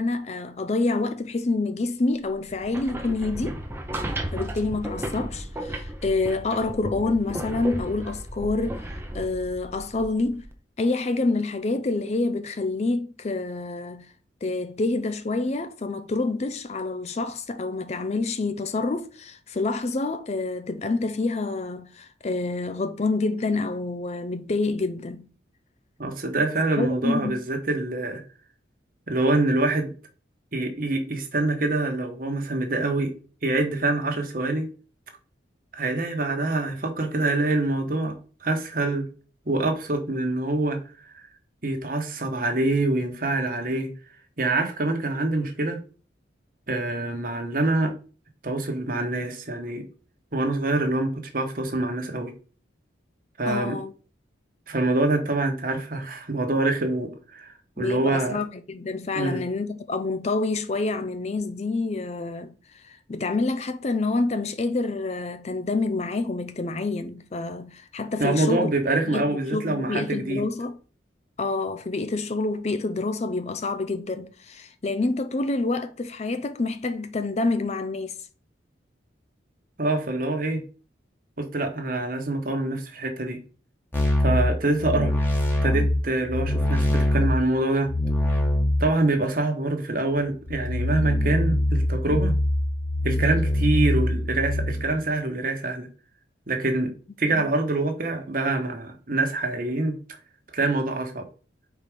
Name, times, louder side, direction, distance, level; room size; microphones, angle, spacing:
voice 1, 0.0-3.6 4.3-10.5 10.8-14.1 14.4-25.3 26.8-27.4 53.5-53.9 57.8-68.7 69.0-70.8 71.4-78.2 97.3-97.5, left 3 dB, 35° left, 0.4 m, -27 dB
sound 1, 2.5-10.5, right 1 dB, 10° right, 0.6 m, -34 dB
voice 2, 26.0-28.2 29.1-29.9 30.5-33.1 33.4-34.7 35.7-38.1 38.4-39.0 39.5-40.8 41.1-41.3 41.6-43.9 44.4-45.8 46.7-47.9 48.4-49.9 50.3-52.3 53.4-53.8 54.7-57.5 57.8-58.4 59.1-59.4 68.2-70.4 79.8-80.6 81.4-83.4 84.2-85.1 85.6-87.9 88.8-92.3 93.0-95.9 96.5-96.9 97.2-100.2 100.5-101.2, right 2 dB, 50° right, 1.1 m, -25 dB
sound 2, 83.9-87.4 87.8-88.9 90.5-95.0, left 1 dB, 10° left, 1.2 m, -23 dB
4.8 x 4.1 x 5.1 m
head